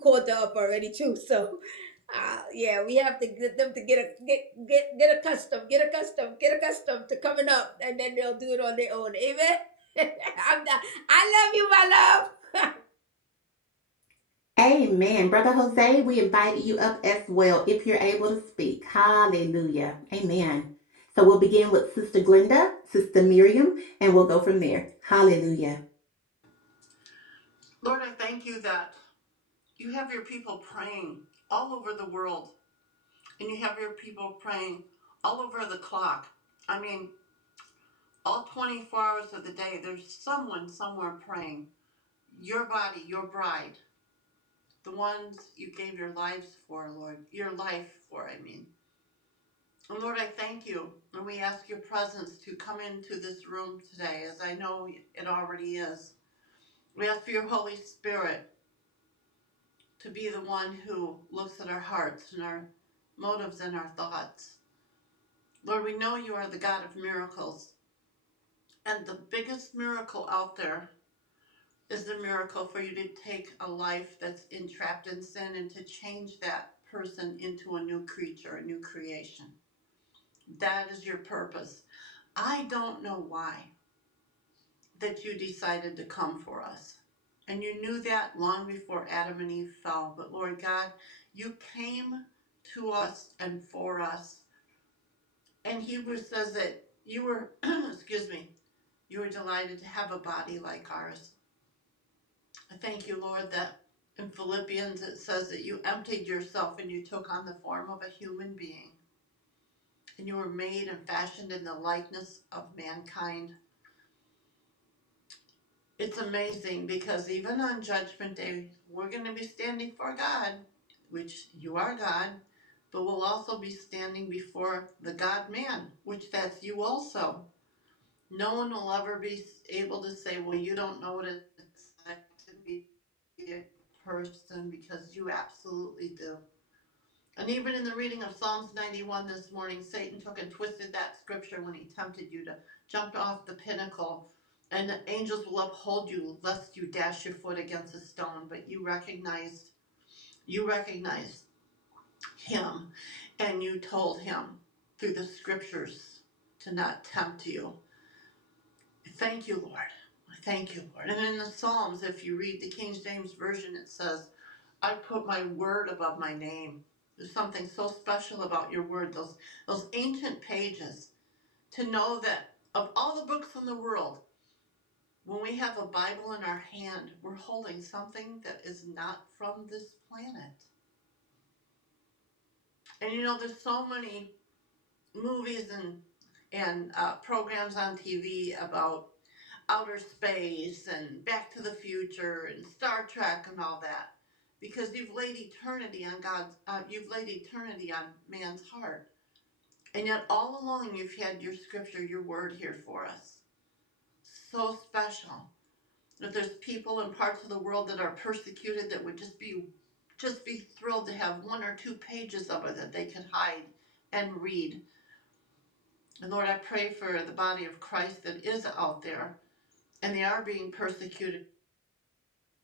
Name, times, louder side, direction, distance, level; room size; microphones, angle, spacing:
voice 1, 0.0-9.6 10.0-12.2 12.5-12.7, right 4 dB, 25° right, 0.4 m, -25 dB
voice 2, 14.6-20.7 21.2-25.8, left 1 dB, 35° left, 0.4 m, -21 dB
voice 3, 27.0-29.1 29.8-31.2 31.5-32.5 33.4-34.8 35.2-36.3 36.7-37.1 38.2-41.6 42.3-43.7 44.8-48.6 49.9-56.1 56.9-58.4 60.0-62.6 63.2-64.5 65.6-67.7 68.8-70.9 71.9-79.5 80.5-83.7 85.0-86.9 87.5-92.3 92.6-94.4 95.6-96.8 97.0-98.5 99.1-101.3 102.7-103.7 104.2-108.9 110.2-113.5 116.0-120.6 121.1-122.4 122.9-127.4 128.3-131.4 132.0-132.2 132.5-132.8 133.4-133.6 134.0-136.4 137.4-142.5 142.9-144.2 144.7-149.6 150.1-151.4 152.2-154.5 155.0-156.2 156.6-157.7 158.1-158.3 159.1-166.8 167.2-171.0 171.7-172.5 172.7-174.2 175.2-180.5 183.0-184.3 185.1-186.0 186.5-189.0 189.3-194.1 194.6-199.0 199.9-203.3 204.2-205.4 206.2-209.7 210.2-213.6 214.1-214.8 216.2-219.3 220.0-221.4, equal, 50° left, 1.1 m, -35 dB
2.7 x 2.6 x 2.9 m
head